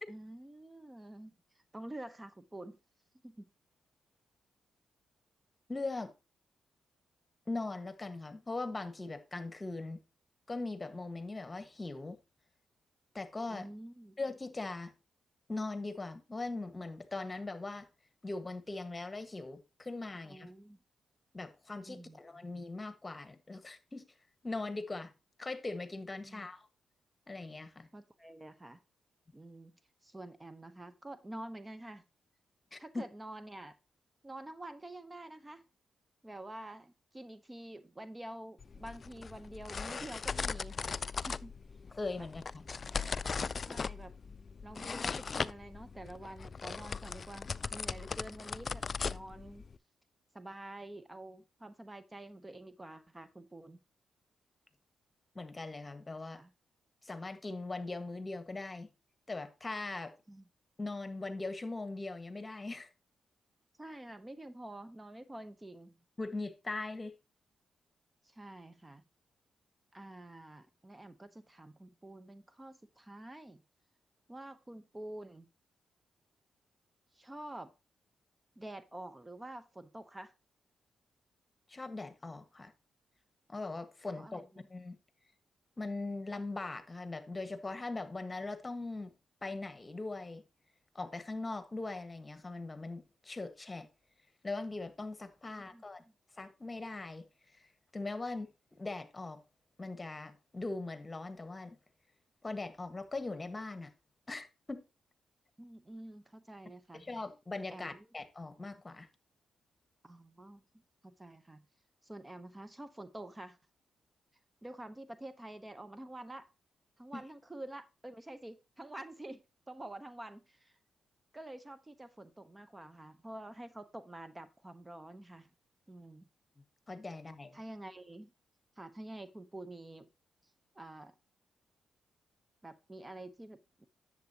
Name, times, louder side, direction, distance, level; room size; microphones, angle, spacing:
voice 1, 0.1-1.3 1.7-2.8 3.2-3.5 13.5-14.2 20.2-20.8 21.9-22.5 26.2-26.5 27.9-28.8 29.3-29.8 30.0-32.0 32.8-33.8 34.2-35.6 36.2-41.5 42.2-42.3 43.6-44.1 44.6-49.7 50.3-53.8 56.2-56.5 60.3-60.4 63.8-66.0 68.2-69.0 69.9-73.6 74.3-75.5 77.1-77.7 78.6-80.3 84.2-84.7 95.6-96.1 105.6-107.1 107.7-108.0 110.0-110.6 111.0-111.7 112.0-113.6 114.6-116.5 117.0-120.8 121.3-125.5 125.9-126.2 127.5-128.3 128.8-130.1 130.7-131.1 132.6-133.9, right 1 dB, 20° right, 1.0 m, -48 dB
voice 2, 5.7-6.1 7.5-10.0 10.5-12.2 13.1-13.7 14.2-14.9 15.5-17.9 18.2-20.5 21.3-24.0 24.4-25.1 25.4-26.7 27.3-27.9 32.7-33.0 41.9-42.6 55.3-56.4 57.0-58.9 59.3-60.1 60.8-62.9 66.2-67.1 81.7-82.7 83.5-84.4 84.7-85.0 85.8-89.1 89.4-90.4 90.9-93.9 94.4-96.0 96.4-97.2 97.6-97.7 97.9-98.5 98.8-99.4 99.8-101.8 102.4-103.9 104.3-104.8 106.9-109.1 117.1-117.2 126.9-127.6, left 3 dB, 30° left, 1.5 m, -40 dB
sound 1, 38.6-49.8, left 5 dB, 50° left, 0.4 m, -39 dB
10.5 x 7.8 x 2.9 m
hypercardioid pair, 45°, 0 cm